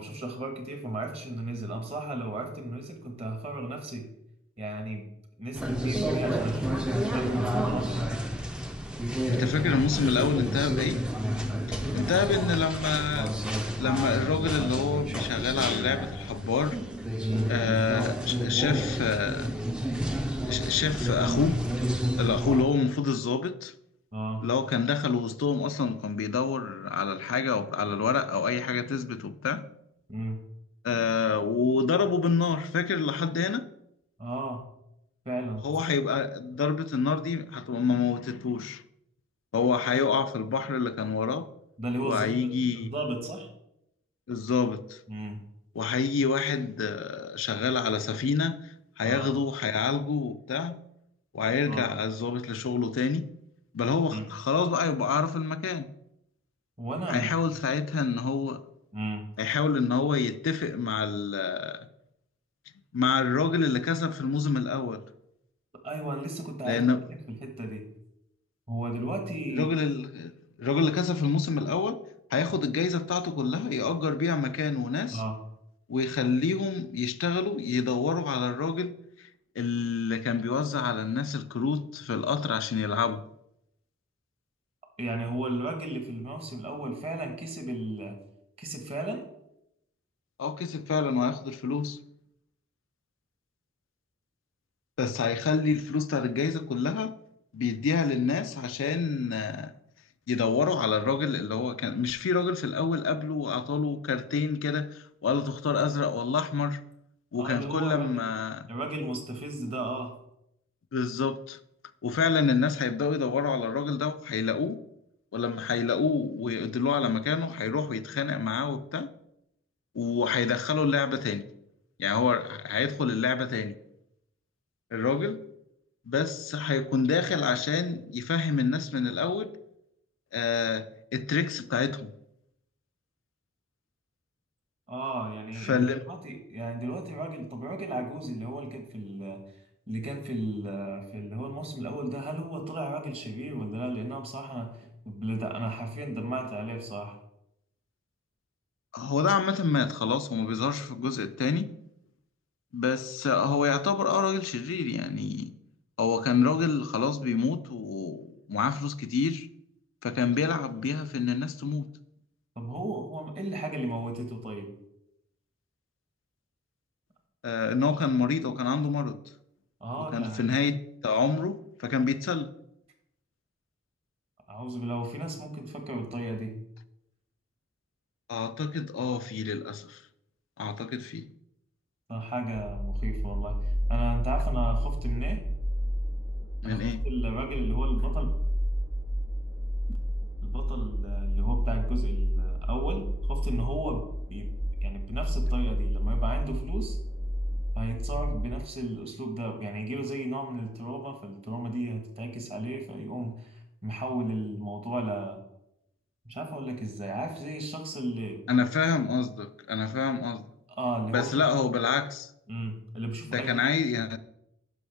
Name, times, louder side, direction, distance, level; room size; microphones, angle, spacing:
voice 1, 0.0-4.1 4.6-5.1 5.4-6.8 7.0-8.2 12.2-12.5 17.2-17.6 24.1-24.5 30.1-30.4 34.2-34.7 35.2-35.7 41.8-43.5 45.1-45.4 49.0-49.3 51.7-51.9 54.1-54.3 56.8-57.3 58.9-59.3 65.8-66.9 67.3-67.8 68.7-69.7 75.1-75.4 85.0-88.2 88.6-89.2 107.4-108.3 108.7-110.2 134.9-139.4 139.9-147.2 162.6-164.7 169.8-170.4 174.5-176.6 182.1-183.6 183.9-185.4 186.6-188.3 190.4-194.5 194.8-197.0 197.7-205.4 206.3-208.4 210.8-211.4 212.5-213.6, right 1 dB, 30° right, 1.3 m, -34 dB
sound 1, 5.5-22.6, equal, 5° right, 0.5 m, -30 dB
voice 2, 9.3-11.0 11.7-13.4 13.8-16.8 17.5-19.5 20.4-21.6 22.2-23.7 24.4-29.7 30.8-33.7 35.6-38.8 39.5-41.5 42.0-42.9 44.3-45.0 45.8-48.6 49.0-50.8 51.3-53.3 53.7-55.9 57.1-58.6 59.4-61.9 62.9-65.0 66.6-67.0 69.5-70.3 70.6-72.0 72.3-75.2 75.9-79.0 79.6-83.2 90.4-92.0 95.0-97.1 97.5-99.7 100.3-106.8 107.3-108.7 110.9-111.6 112.0-114.8 115.3-119.1 119.9-121.5 122.0-123.8 124.9-125.4 126.1-129.5 130.3-130.9 131.1-132.1 135.7-136.1 148.9-151.7 152.7-155.5 156.0-159.5 160.0-161.9 167.4-169.2 170.0-172.5 178.3-180.0 180.6-181.3 186.6-187.0 208.5-210.5 211.1-212.3 213.3-214.2, left 5 dB, 75° left, 0.4 m, -27 dB
sound 2, 182.5-198.5, equal, 85° right, 3.4 m, -29 dB
11.5 x 5.2 x 3.4 m
head